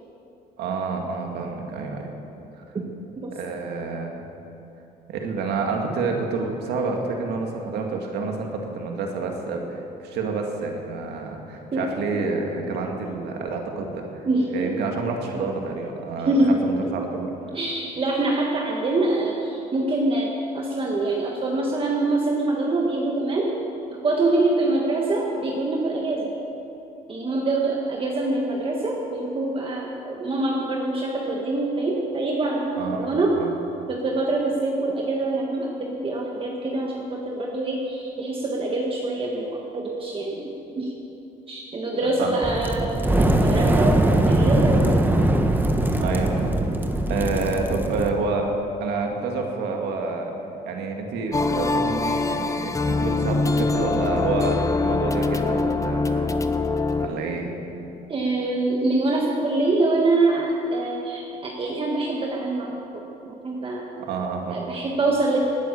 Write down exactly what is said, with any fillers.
اه اه فاهمك، ايوه ايوه. بس. آه، اللي انا انا كنت كنت بصراحه كنت فاكر ان هو مثلا الحضانه بتبقى شغاله مثلا فتره المدرسه بس، في الشتاء بس. آه، مش عارف ليه كان عندي ال- الاعتقاد ده. آه، يمكن عشان ما رحتش حضانه تقريبا، انا دخلت المدرسه على طول. لا احنا حتى عندنا ممكن اصلا يعني اطفال مثلا هم سن حضانه بيجوا تمام، اخواتهم اللي في المدرسه بيجوا لنا في الاجازه. يعني هم بياخدوا اجازه من المدرسه، يشوفوا بقى ماما برضو مش عارفه توديهم فين، فيجوا عندنا اه الحضانه اه فاهم. في في فتره الصيف والاجازه اللي هم مقفلين فيها وحاجات كده، عشان خاطر برضو ايه يحسوا بالاجازه شويه ما يتعقدوش يعني. انه دراسه بقى فاهمك اه. مدرسه اجازه وكده. ايوه ايوه. آه طب آه هو انا كنت عايز اعرف، آه، هو يعني انت موضوع الحضانه دي يعني انت كنت صعب تختارها، ولا هو الموضوع ده جه كده ولا ولا ايه؟ أم، من وانا في الكليه وانا أه، يعني انا بحب اتعامل مع الاطفال، بحب اه اه فاهمك. بحب اوصل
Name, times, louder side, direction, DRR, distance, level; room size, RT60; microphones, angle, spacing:
voice 1, 0.6-2.1 3.3-4.2 5.1-14.2 14.5-17.3 32.8-33.5 42.2-42.3 46.0-46.6 47.1-50.3 50.7-56.3 57.0-57.5 64.0-64.6, right 4 dB, 75° right, 2 dB, 2.2 m, -28 dB
voice 2, 14.2-14.8 16.3-16.6 16.8-16.9 17.5-23.5 24.0-26.3 27.1-33.3 33.9-40.9 41.5-45.1 58.1-64.1 64.5-65.4, right 2 dB, 30° right, -1 dB, 1.7 m, -25 dB
sound 1, 42.4-48.1, right 1 dB, 10° right, 1.2 m, -21 dB
sound 2, 51.3-57.1, left 3 dB, 20° left, 0.8 m, -23 dB
19.0 x 9.5 x 6.9 m, 2.9 s
cardioid pair, 110°, 17 cm